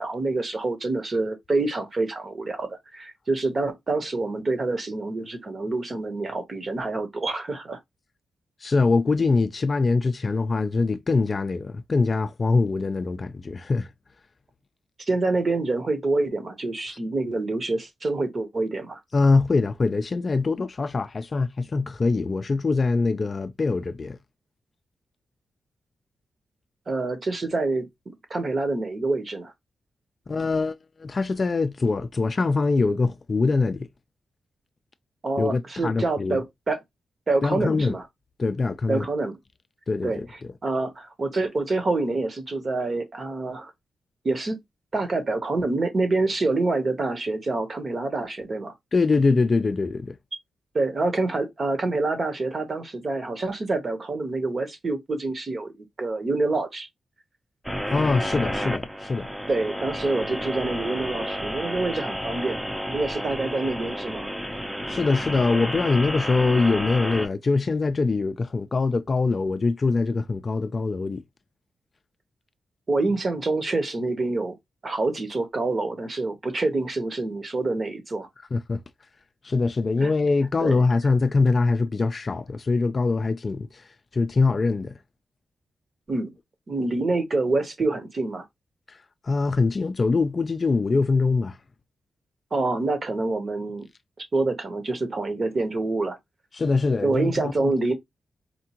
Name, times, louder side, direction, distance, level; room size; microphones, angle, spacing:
voice 1, 0.0-7.8 15.1-19.0 26.9-29.5 35.2-36.8 37.3-38.0 38.9-39.4 40.0-40.2 40.6-43.7 44.2-44.6 44.9-48.7 50.7-56.9 59.5-62.6 62.9-64.3 72.9-74.6 74.8-78.3 80.0-80.1 80.6-80.8 86.1-86.3 86.7-88.4 92.5-93.9 94.3-96.2 97.0-97.9, right 3 dB, 40° right, 1.0 m, -26 dB
voice 2, 8.6-13.9 19.1-24.2 30.3-33.9 35.4-36.4 37.4-38.0 38.4-39.1 39.9-40.3 48.9-50.2 57.9-59.3 64.9-71.2 78.5-78.8 79.4-83.8 84.1-85.0 88.9-89.0 89.2-91.6 96.5-97.9, left 3 dB, 35° left, 0.3 m, -23 dB
sound 1, 57.6-67.3, equal, 5° right, 0.6 m, -31 dB
4.3 x 2.4 x 2.9 m
wide cardioid pair, 115°, 0 cm